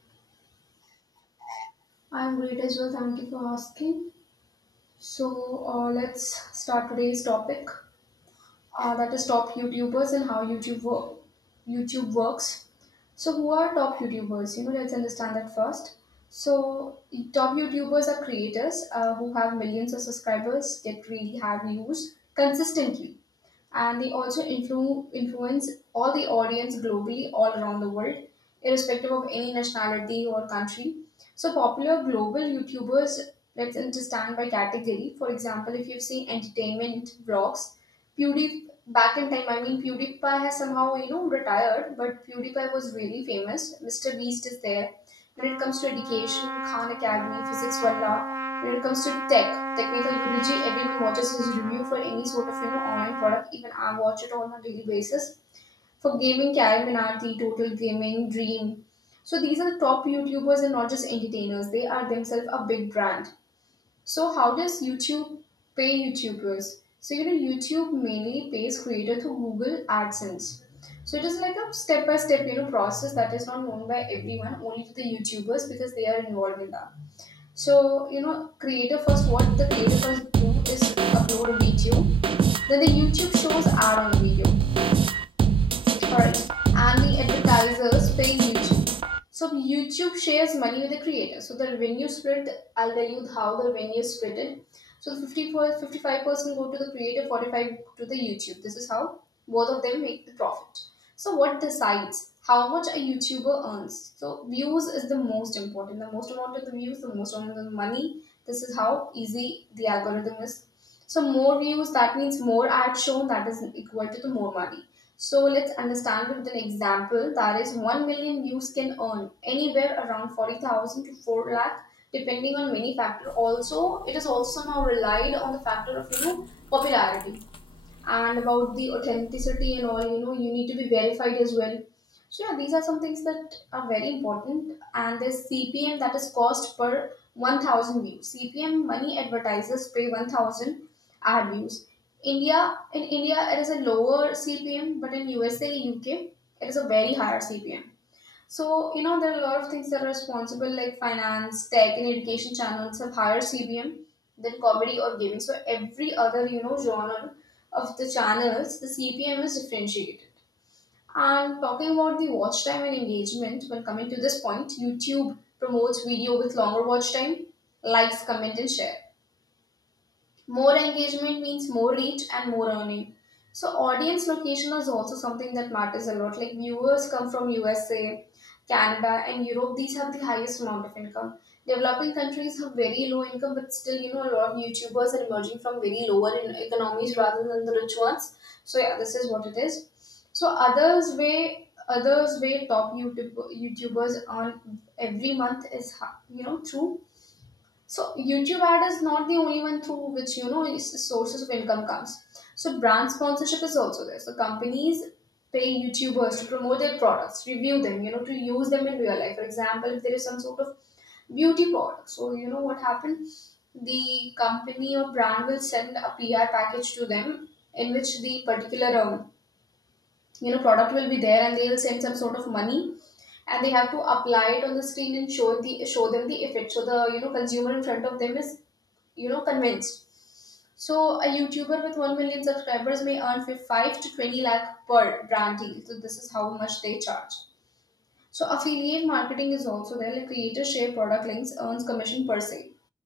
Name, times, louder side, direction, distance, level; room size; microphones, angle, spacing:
voice 1, 2.1-4.1 5.0-7.8 8.7-11.2 11.7-12.6 13.2-15.9 16.3-23.2 23.7-28.3 28.6-31.0 31.4-37.7 38.2-55.6 56.0-58.8 59.3-63.3 64.1-65.4 65.8-82.2 82.7-84.6 86.0-88.9 89.3-99.2 99.5-100.9 101.2-108.2 108.5-110.6 111.1-114.8 115.2-121.9 122.1-126.5 126.7-127.5 128.0-131.9 132.3-140.9 141.2-141.8 142.2-146.3 146.6-147.9 148.2-154.0 154.4-157.4 157.7-160.2 161.1-167.5 167.8-169.1 170.5-173.1 173.5-181.4 181.7-197.0 197.9-205.1 205.5-210.7 211.1-213.5 213.7-217.5 217.7-219.3 220.4-228.6 229.2-230.0 230.4-237.5 238.3-242.7, left 3 dB, 45° left, 0.5 m, -27 dB
Trumpet, 45.4-53.4, right 1 dB, 25° right, 0.8 m, -32 dB
sound 1, 79.1-89.2, right 6 dB, 85° right, 0.4 m, -22 dB
sound 2, 123.2-130.0, left 1 dB, 85° left, 1.0 m, -36 dB
5.2 x 2.9 x 2.9 m
wide cardioid pair, 75°, 9 cm